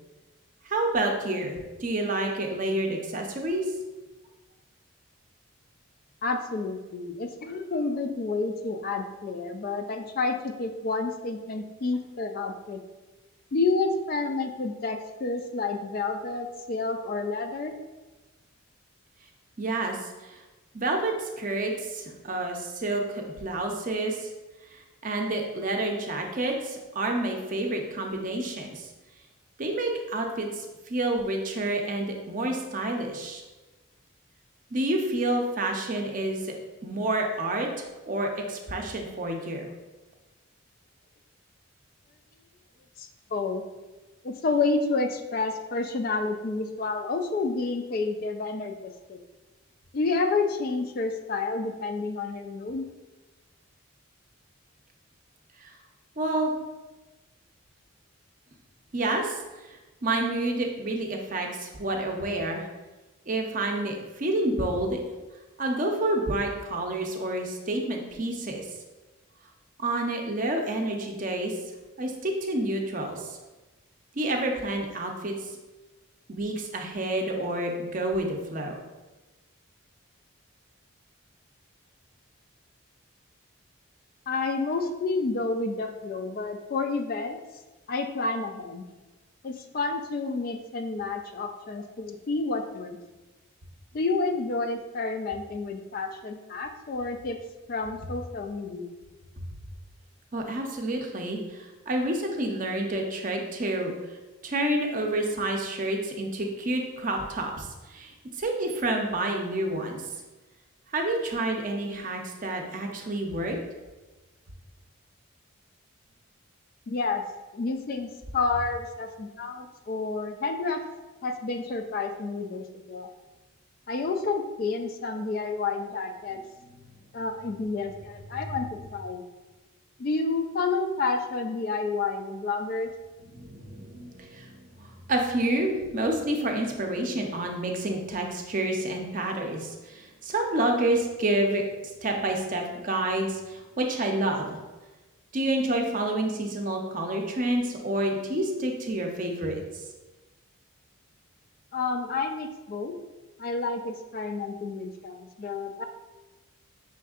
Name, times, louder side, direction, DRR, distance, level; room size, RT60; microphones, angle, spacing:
voice 1, 0.6-3.6 19.6-20.4 20.7-24.3 24.7-28.9 29.6-33.4 34.7-36.5 36.8-39.7 55.6-55.7 56.2-56.5 58.9-62.7 63.3-65.0 65.6-68.6 69.8-71.6 72.0-73.4 74.2-75.5 76.3-78.8 100.3-103.9 104.4-108.1 108.4-110.0 110.9-113.6 128.3-128.4 133.3-144.6 145.3-149.6, right 1 dB, 40° right, 2 dB, 0.5 m, -29 dB
voice 2, 6.2-12.8 13.5-17.7 43.0-43.6 44.2-49.2 49.9-52.9 84.3-87.4 87.9-88.8 89.4-93.0 93.9-97.4 97.7-98.9 116.9-117.2 117.5-120.8 121.2-123.1 123.9-126.4 127.1-129.2 130.0-132.9 151.7-152.9 153.4-155.8, left 3 dB, 45° left, 6 dB, 0.3 m, -29 dB
5.7 x 3.5 x 2.3 m, 1.1 s
head